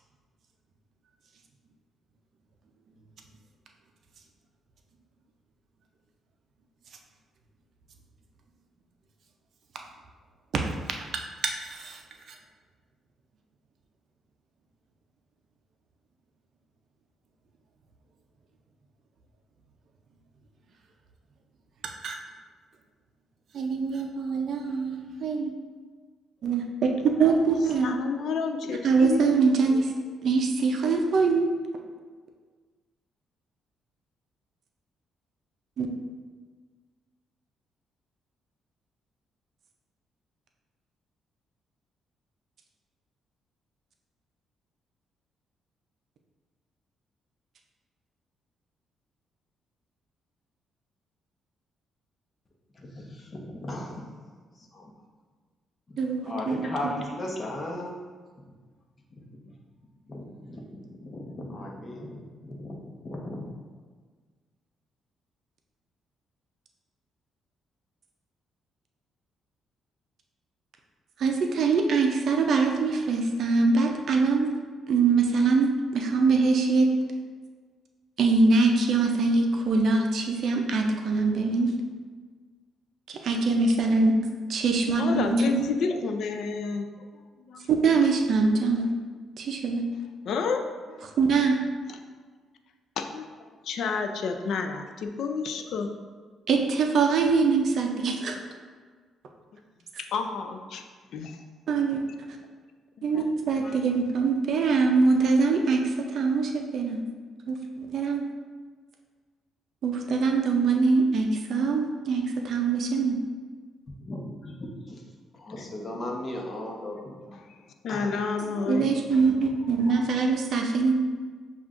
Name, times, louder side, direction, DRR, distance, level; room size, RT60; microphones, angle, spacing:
voice 1, 11.6-12.0 22.0-22.2 23.5-25.5 26.4-26.9 27.2-27.9 28.8-29.9 30.2-31.5 35.8-35.9 56.0-56.9 71.2-74.5 74.9-76.9 78.2-81.7 83.1-84.1 84.5-85.7 87.7-88.9 89.4-89.8 91.2-91.5 96.5-98.4 101.7-102.1 103.0-107.0 107.5-108.2 109.8-113.1 118.7-120.9, right 4 dB, 65° right, 2 dB, 0.5 m, -23 dB
voice 2, 27.8-29.4 29.7-29.8 85.0-86.9 87.5-87.7 89.5-89.6 90.3-90.6 90.9-91.0 93.0-93.3 93.6-95.9 100.1-100.8 101.1-101.4 103.0-103.3 103.6-103.8 115.6-115.7 117.8-118.9, left 5 dB, 70° left, 6 dB, 0.4 m, -30 dB
voice 3, 52.8-54.0 54.7-54.9 55.9-56.0 56.3-57.9 60.1-63.5 114.1-115.0 115.4-117.4 117.9-118.1 119.9-120.0, left 1 dB, 35° left, -1 dB, 0.9 m, -36 dB
7.0 x 2.4 x 2.5 m, 1.5 s
cardioid pair, 90°, 0 cm